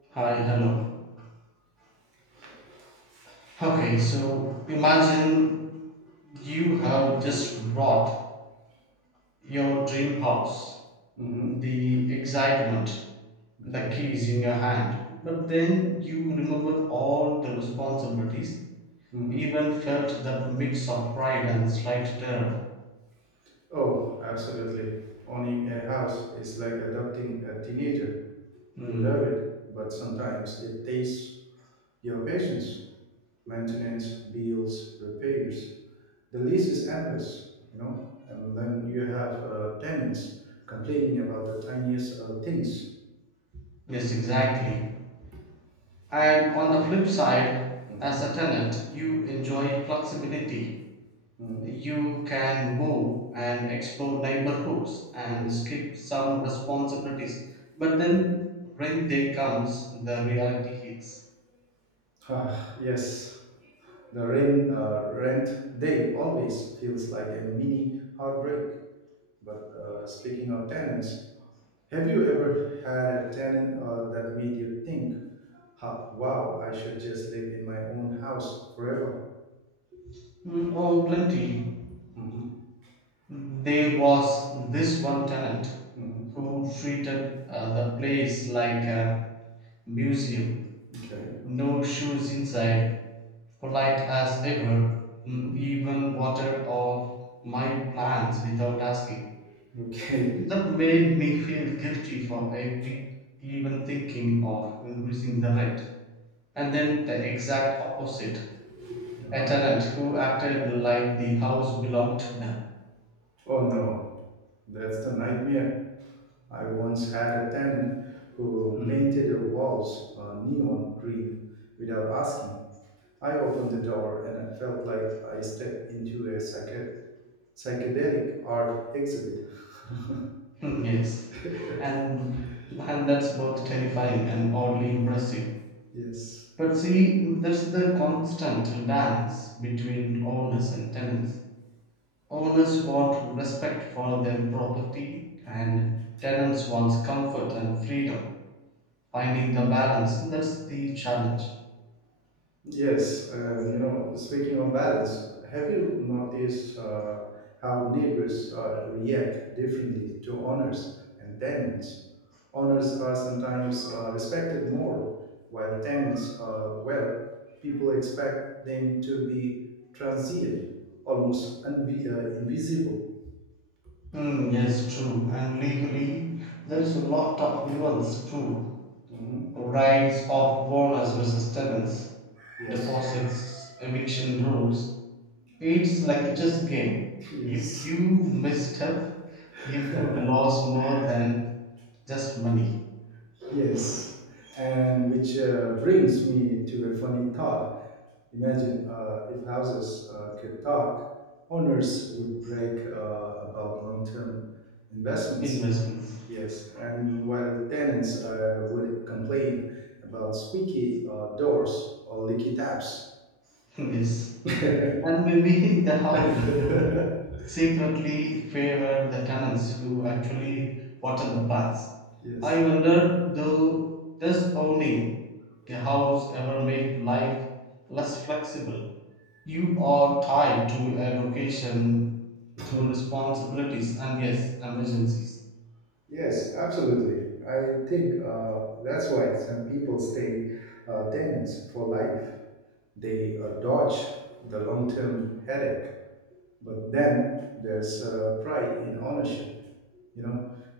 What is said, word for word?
Hi, hello. Okay, so imagine you have just bought your dream house. Mhm. The excitement, the keys in your hand. But then you remember all the responsibilities, even felt that mix of pride and slight terror. Oh, absolutely. Owning a house is like adopting a teenager. You love Mm. it, but sometimes it tastes your patience. Maintenance, bills, repairs. The list is endless, you know. And then you have uh, tenants complaining about the tiniest uh, things. Yes, exactly. And on the flip side, as a tenant, you enjoy flexibility. Mhm. You can move and explore neighborhoods and skip some responsibilities. But then rent day comes, the reality hits. Ah, yes, the rain, uh, rent day always feels like a mini heartbreak. But uh, speaking of tenants, have you ever had a tenant uh, that made you think, "Ha- wow, I should just live in my own house forever"? Mm, oh, plenty. Mhm, There was this one tenant mhm. who treated uh, the place like a museum. Okay. No shoes inside, polite as ever, mm, Mhm. even watered off my plants without asking. Okay. That made me feel guilty for every even thinking of increasing the rent. And then the exact opposite, a Uh-huh. tenant who acted like the house belonged to them. Oh no, that's the nightmare. I once had a tenant who Hmm. painted the walls uh, neon green without asking. I opened the door and it felt like I stepped into a psyche- psychedelic art exhibit. Yes. And and that's both terrifying and oddly impressive. Yes. But see, that's the constant dance between owners and tenants. Owners want respect for their property, and tenants want comfort and freedom. Finding the balance, that's the challenge. Yes, and you know, speaking of balance, have you noticed uh, how neighbors uh, react differently to owners and tenants? Owners are sometimes uh, respected more, while tenants, uh, well, people expect them to be transient, almost unvi- uh, invisible. Mm, yes, true. And legally, there's a lot of nuance too. Mhm. Rights of owners versus tenants, Yes, deposits, eviction rules. It's like a chess game. If yes. you misstep, you could lose more than just money. Yes, and which uh, brings me to a funny thought. Imagine uh, if houses uh, could talk, owners would brag uh, about long term investments. Investments. Yes, and while tenants uh, would complain about squeaky uh, doors or leaky taps. Yes. And maybe the house would secretly favor the tenants who actually water the plants. I Yes. wonder though, does owning a house ever make life less flexible? You are tied to a location, to responsibilities, and yes, emergencies. Yes, absolutely. I think uh, that's why some people stay uh, tenants for life. They uh, dodge the long term headache. But then there's uh, pride in ownership. You know,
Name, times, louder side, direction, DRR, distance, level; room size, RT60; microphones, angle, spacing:
voice 1, 0.1-1.0 3.3-5.8 6.3-8.2 9.4-10.8 11.4-13.0 13.6-18.6 19.3-22.6 28.8-29.2 43.9-45.0 46.1-47.7 48.0-50.8 51.6-57.4 57.8-58.5 58.8-61.2 80.4-81.8 83.3-85.8 86.3-89.2 89.9-90.6 91.4-93.0 93.6-97.1 97.4-99.3 100.4-103.0 103.4-105.8 106.6-108.5 109.3-112.6 118.8-119.0 130.6-135.6 136.6-141.3 142.3-148.3 149.1-151.5 157.0-157.1 174.1-178.8 179.5-182.1 182.7-184.9 185.6-187.1 187.4-191.5 192.1-192.8 205.4-206.3 213.7-214.3 215.0-216.9 217.5-221.9 222.4-223.9 224.2-225.2 225.7-227.5 227.9-228.9 229.5-232.2 232.7-235.4, right 1 dB, 5° right, -6 dB, 0.5 m, -26 dB
voice 2, 2.3-3.6 7.3-7.4 11.2-11.6 13.6-13.9 19.1-19.5 23.7-28.2 28.8-29.4 29.7-31.3 32.0-32.8 33.5-35.7 36.3-37.4 37.7-40.3 40.7-42.9 47.9-48.2 51.4-51.7 55.3-55.6 62.2-63.4 63.8-68.7 69.4-71.2 71.9-75.2 75.5-79.2 82.1-82.6 86.0-86.3 90.9-91.4 95.2-95.7 99.7-100.5 102.8-102.9 108.6-109.5 113.5-114.1 114.7-115.8 116.5-121.4 121.8-122.6 123.2-126.9 127.6-130.3 131.3-131.8 132.3-132.7 135.9-136.4 152.6-157.3 157.6-160.9 161.2-162.0 162.5-165.1 165.5-167.2 167.6-169.5 169.9-170.6 171.0-173.0 179.1-179.5 182.4-184.2 187.2-187.9 189.5-190.3 190.8-191.0 192.5-192.6 193.4-197.8 198.3-201.0 201.5-204.4 204.9-205.6 206.3-213.1 214.4-215.0 216.1-217.6 219.8-220.0 220.4-220.5 222.2-222.5 225.6-225.8 232.6-233.0 236.1-242.3 243.0-245.9 246.6-249.5 250.1-250.5, right 2 dB, 35° right, -4 dB, 0.8 m, -29 dB
2.7 x 2.5 x 2.3 m, 1.1 s
figure-of-eight pair, 90°, 0 cm